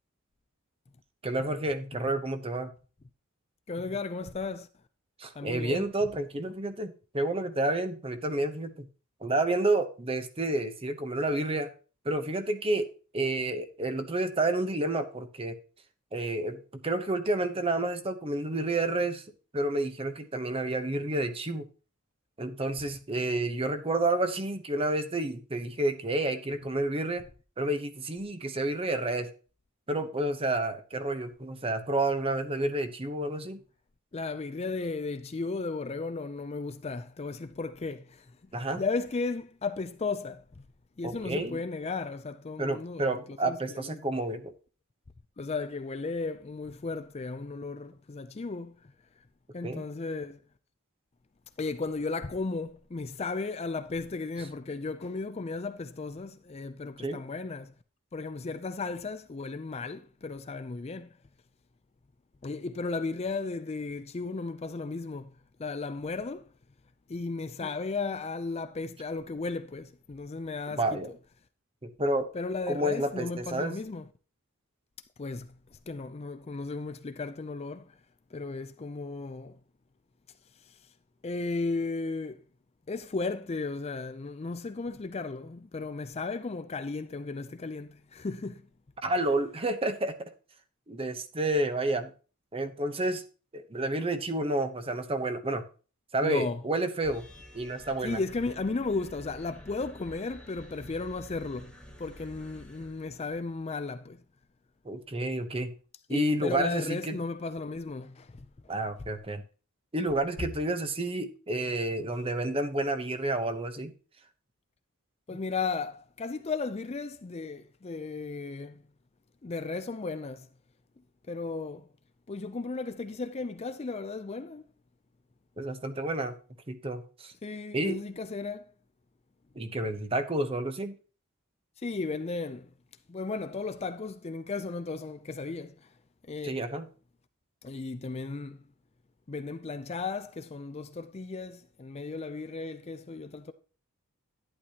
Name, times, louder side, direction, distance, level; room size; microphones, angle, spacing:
voice 1, 1.2-2.7 5.2-8.9 9.2-11.7 12.0-12.9 13.1-15.6 16.1-19.2 19.5-21.7 22.4-27.2 27.6-29.3 29.9-33.6 38.5-38.8 41.0-41.6 42.6-44.5 49.6-49.8 57.0-57.2 67.6-67.7 70.8-71.1 71.8-72.3 72.7-73.8 89.0-90.3 90.9-92.1 92.5-93.2 93.5-95.6 96.1-97.2 97.5-98.2 104.8-105.7 106.1-107.2 108.7-109.4 109.9-113.9 125.6-126.3 126.7-127.3 127.7-128.0 129.5-130.9 136.4-136.9, right 2 dB, 25° right, 0.9 m, -30 dB
voice 2, 3.7-4.7 5.3-5.9 34.1-38.3 38.7-40.6 41.0-44.1 45.4-48.9 49.5-50.4 51.6-57.7 58.1-61.2 62.4-66.5 67.1-71.0 72.3-74.1 75.2-78.0 78.3-79.6 80.6-80.8 81.2-82.4 82.9-88.7 96.2-96.6 98.0-104.2 106.1-108.5 115.3-118.8 119.4-120.5 121.3-121.9 122.3-124.6 127.4-128.7 131.8-132.7 133.1-135.9 136.3-136.6 137.6-138.6 139.3-143.5, left 3 dB, 30° left, 0.4 m, -35 dB
sound 1, 97.0-103.6, equal, 5° left, 1.2 m, -50 dB
11.0 x 10.0 x 2.9 m
head